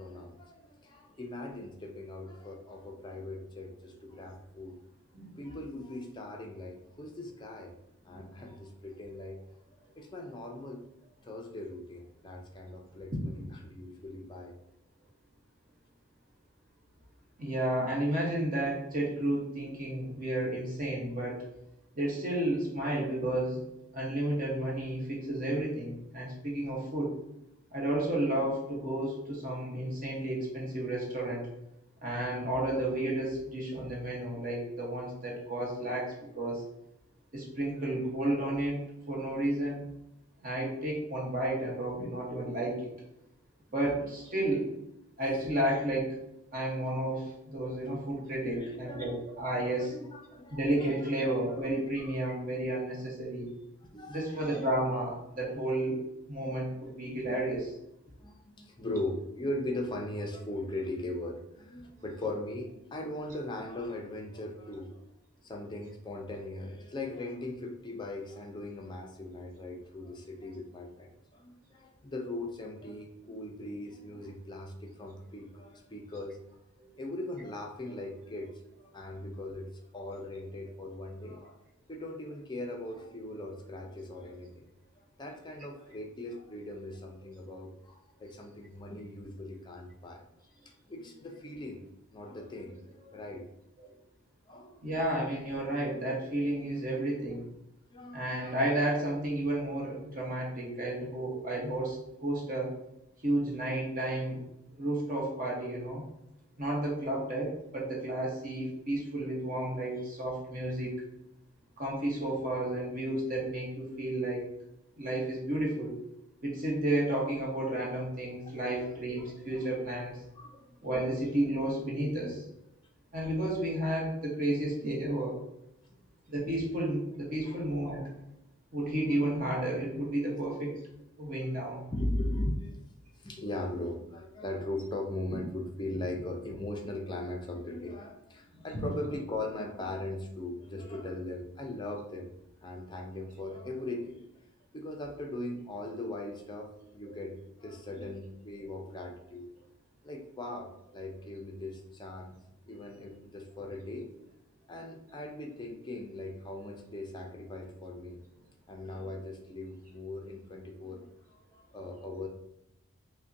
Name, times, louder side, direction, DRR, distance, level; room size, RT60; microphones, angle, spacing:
voice 1, 0.0-4.8 5.4-7.7 8.0-9.4 9.7-10.8 11.2-14.6 45.4-45.5 48.5-49.2 49.6-51.1 53.9-54.6 56.4-56.8 57.2-57.4 58.2-65.0 65.4-76.4 76.8-81.6 81.9-84.7 85.2-90.2 90.9-91.8 92.1-93.5 94.5-95.0 97.3-97.4 97.9-98.6 118.4-119.6 120.4-120.9 122.2-122.3 124.6-124.7 125.9-126.0 127.4-127.6 129.0-129.2 131.9-132.8 133.2-142.3 142.6-144.5 144.7-149.5 150.0-152.3 152.7-154.1 154.7-158.2 158.7-162.3, left 1 dB, 20° left, 2 dB, 0.4 m, -40 dB
voice 2, 17.4-21.4 21.9-23.7 23.9-27.1 27.7-31.4 32.0-36.6 37.3-38.8 39.1-39.8 40.4-42.8 43.7-44.7 45.2-46.1 46.5-49.9 50.5-53.5 54.1-56.0 56.3-57.7 94.8-97.4 98.1-102.7 103.2-104.4 104.8-106.0 106.6-110.9 111.8-114.4 115.0-115.9 116.4-120.1 120.8-122.4 123.1-125.4 126.3-128.1 128.7-130.8 131.2-131.8 138.7-138.8, right 1 dB, 40° right, -3 dB, 1.0 m, -32 dB
5.3 x 2.1 x 2.6 m, 0.84 s
head